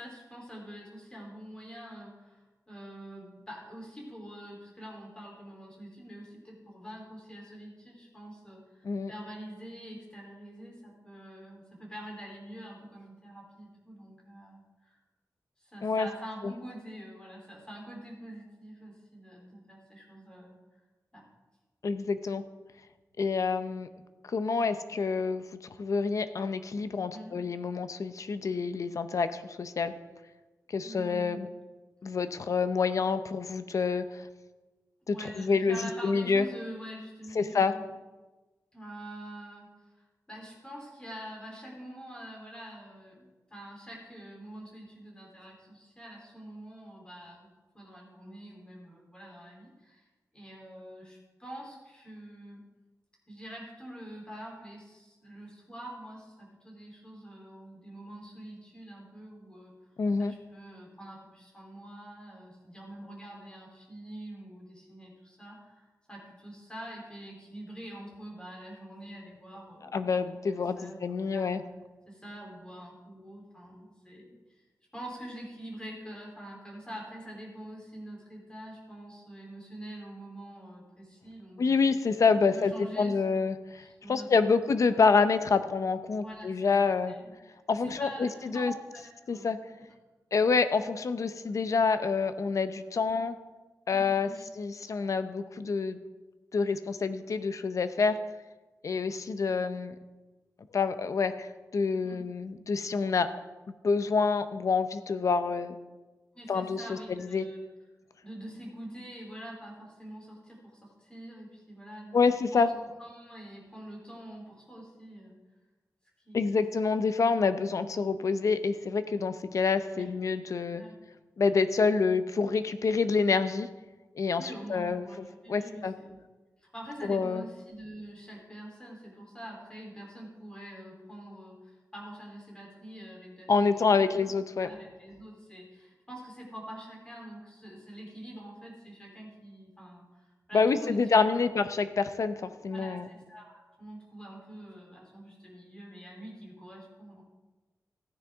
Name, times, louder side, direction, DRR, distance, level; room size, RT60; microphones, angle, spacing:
voice 1, 0.0-15.0 15.6-20.6 21.1-21.2 27.1-27.4 30.8-31.5 35.1-37.9 38.7-47.5 47.7-50.1 50.3-52.6 53.3-59.7 60.2-71.5 72.1-74.7 74.9-81.9 82.5-83.3 83.8-84.6 86.2-87.3 87.8-89.5 93.9-94.4 94.9-95.0 102.0-102.2 106.3-107.6 108.2-112.7 113.0-115.4 116.2-116.6 119.9-120.1 120.7-120.9 122.5-122.6 124.4-126.2 126.6-134.2 134.6-141.4 142.7-147.2, right 1 dB, 15° left, -2 dB, 3.3 m, -45 dB
voice 2, 21.8-22.4 23.2-23.9 24.2-25.4 25.8-29.9 30.7-31.5 32.0-34.3 35.1-36.5 37.4-37.7 60.0-60.3 69.9-71.6 81.6-87.1 87.7-88.7 89.3-89.6 90.3-93.4 93.9-94.3 94.6-96.0 96.5-98.2 98.8-99.9 100.7-103.3 103.8-105.8 106.5-107.4 112.1-112.7 116.3-120.8 121.4-123.7 124.2-125.1 125.5-125.9 127.1-127.4 133.5-134.7 140.5-143.1, left 4 dB, 60° left, 11 dB, 0.6 m, -27 dB
14.5 x 9.9 x 3.5 m, 1.2 s
wide cardioid pair, 150°, 6 cm